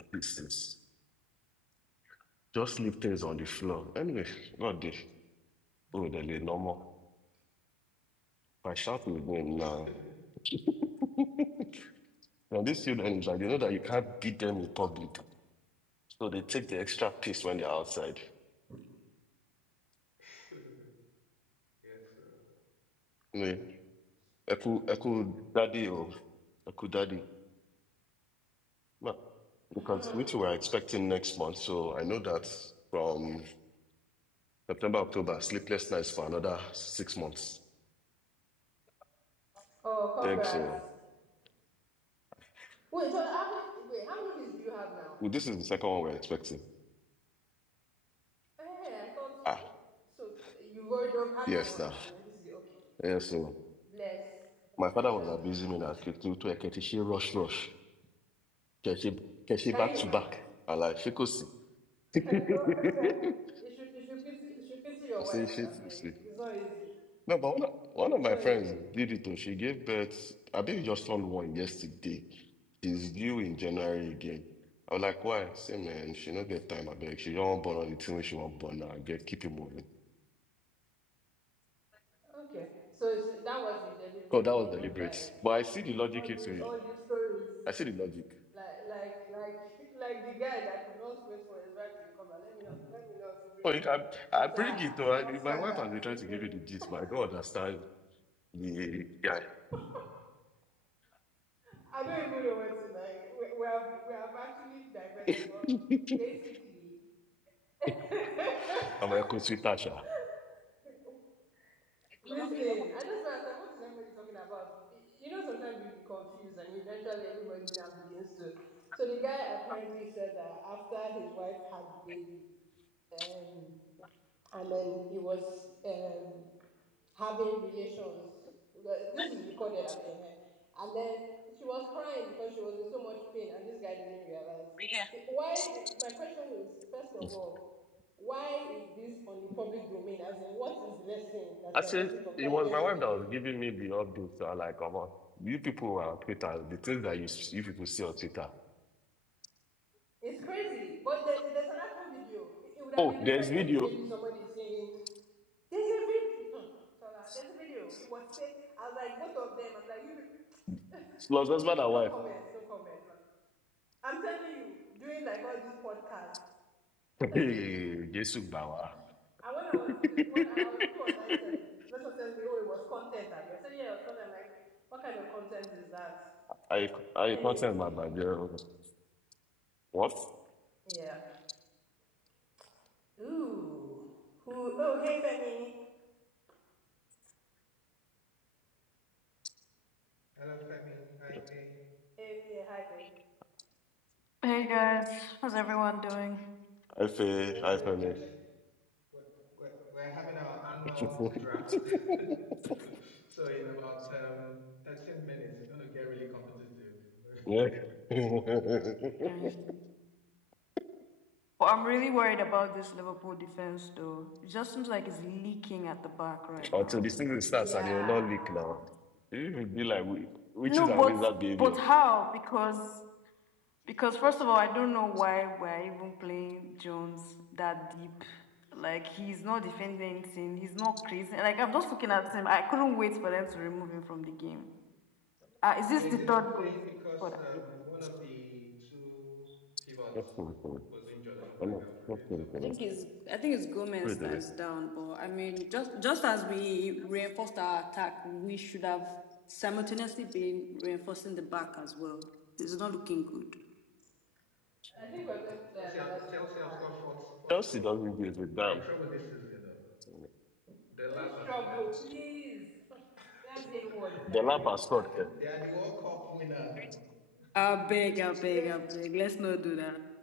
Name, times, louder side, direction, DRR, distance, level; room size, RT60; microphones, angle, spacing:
voice 1, 0.1-0.7 2.5-5.0 5.9-6.8 8.6-9.9 10.4-10.9 11.2-11.5 11.7-11.9 12.5-15.2 16.2-18.3 23.3-23.7 24.5-26.2 26.8-27.2 29.0-29.2 29.7-33.5 34.8-37.6 40.2-40.7 42.6-42.7 45.2-46.6 49.4-49.6 50.4-50.5 51.5-52.1 53.0-53.5 54.8-57.7 58.8-59.2 59.5-60.2 60.7-61.5 62.1-63.3 65.3-66.1 67.3-72.4 72.8-74.4 74.9-79.8 84.3-86.6 87.7-88.2 93.6-97.8 98.5-99.5 105.3-106.2 109.0-110.0 112.2-112.7 123.2-123.3 129.2-129.3 134.8-135.1 135.6-135.7 137.2-137.4 141.7-142.1 142.4-145.1 145.4-148.5 153.0-153.9 157.3-157.4 160.7-160.8 161.2-162.1 167.2-169.0 170.3-170.6 171.3-171.6 176.7-178.6 179.9-180.2 196.9-198.1 201.0-201.3 201.7-201.8 202.1-202.4 207.5-209.5 216.6-218.8 219.3-220.3 220.5-221.8 240.4-240.8 241.6-242.7 244.0-244.4 257.5-258.8 260.1-260.3 264.3-265.3 266.8-266.9, left 4 dB, 15° left, 13 dB, 1.4 m, -34 dB
voice 2, 9.5-10.1 20.2-20.9 21.8-22.4 190.4-191.8 197.6-198.3 199.1-199.2 199.6-202.3 202.8-204.6 204.8-207.4 236.0-239.5 239.9-240.5 240.9-242.9 255.0-255.3 255.7-257.9 258.6-259.8 260.9-261.8 263.2-263.7 265.1-267.0 267.3-267.5, left 3 dB, 85° left, 3 dB, 3.1 m, -42 dB
voice 3, 29.7-30.3 39.8-40.6 42.9-45.2 48.6-49.5 50.1-52.8 53.9-54.3 55.0-55.4 59.7-60.2 62.3-62.7 63.0-63.1 63.6-66.9 68.1-68.7 82.2-85.3 86.1-87.5 88.5-93.7 94.5-95.8 96.1-96.4 96.8-96.9 99.7-100.1 101.6-105.6 106.2-106.9 107.8-109.2 110.0-111.2 111.6-111.8 112.2-118.7 118.9-122.4 123.1-123.7 124.5-126.5 127.1-128.4 128.7-130.3 130.7-131.2 131.5-134.7 135.3-137.5 138.2-143.2 150.2-155.0 155.7-156.7 157.0-158.5 158.8-160.2 160.9-161.0 161.9-163.2 164.0-166.3 169.4-169.9 170.3-171.5 171.9-174.5 174.9-176.1 177.3-177.8 180.9-181.2 183.2-184.1 184.5-185.7 192.2-193.0 197.5-197.9 217.5-218.6 241.4-241.5 249.7-249.8 254.9-256.2 256.6-256.8 260.7-260.8 261.1-263.0 263.4-264.5 264.9-265.0 268.5-268.8, right 2 dB, 15° right, 2 dB, 4.8 m, -40 dB
voice 4, 194.4-196.5 209.3-209.8 211.6-217.0 220.7-221.2 221.6-222.8 223.9-227.2 227.5-228.4 228.7-234.7 235.6-236.8 237.2-237.3 242.6-249.1 249.5-252.3 252.6-253.4 267.5-270.0, left 10 dB, 40° left, 8 dB, 2.2 m, -32 dB
28.0 x 20.5 x 9.9 m, 1.1 s
figure-of-eight pair, 90°, 7 cm